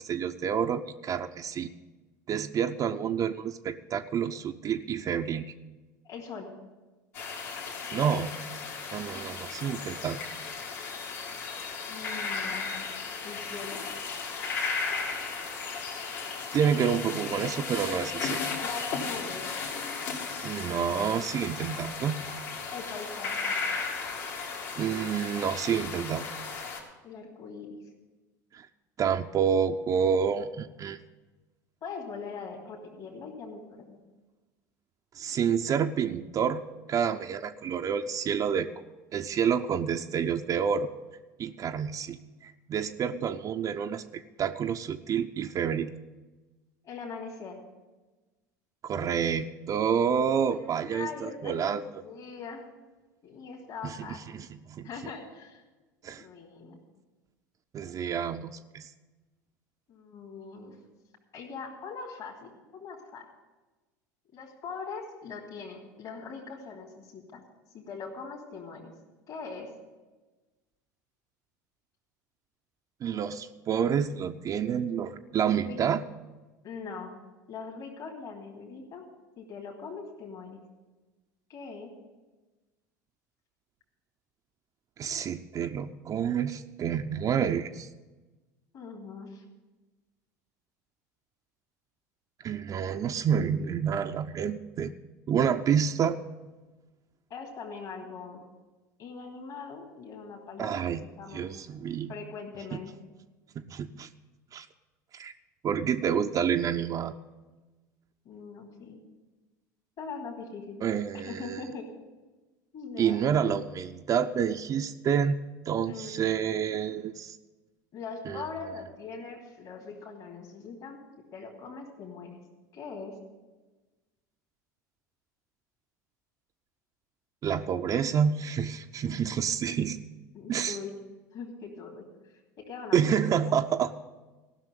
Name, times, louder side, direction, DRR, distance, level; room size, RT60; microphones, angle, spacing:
voice 1, 0.0-1.7 2.3-5.5 7.9-8.3 8.9-10.2 16.5-18.4 20.4-22.2 24.8-26.3 28.5-28.7 29.0-31.0 35.2-36.6 36.9-38.7 39.1-40.9 41.4-45.9 48.8-52.0 53.8-54.9 56.0-56.2 57.7-58.9 73.0-76.0 85.0-87.9 92.4-94.9 95.3-96.2 100.6-101.0 101.3-102.1 102.7-102.8 103.6-104.1 104.5-104.7 105.1-105.3 105.6-107.2 110.8-111.6 113.0-115.4 115.7-117.4 118.3-118.4 127.4-130.0 130.5-130.8 132.9-133.9, right 7 dB, 35° right, 6 dB, 0.5 m, -28 dB
voice 2, 6.0-6.5 11.9-12.9 13.2-13.9 18.6-19.5 22.7-23.6 27.0-27.8 31.8-34.0 46.8-47.6 50.9-52.7 53.2-54.4 54.8-55.6 56.2-56.8 59.9-60.8 61.3-63.3 64.3-67.4 67.7-68.9 69.3-69.7 75.4-75.8 76.6-77.1 77.5-79.0 79.4-80.6 81.5-81.9 88.7-89.4 97.3-98.4 99.0-101.7 102.1-103.0 108.2-109.0 110.0-110.9 111.3-111.9 112.7-113.3 115.9-116.1 117.9-121.0 121.3-122.4 122.7-123.1 129.7-129.8 130.3-130.9 131.3-133.0 133.4-133.5, left 5 dB, 55° left, -1 dB, 2.6 m, -41 dB
sound 1, 7.1-26.8, left 4 dB, 70° left, 2.5 m, -35 dB
15.0 x 6.1 x 9.1 m, 1.2 s
hypercardioid pair, 75°, 10 cm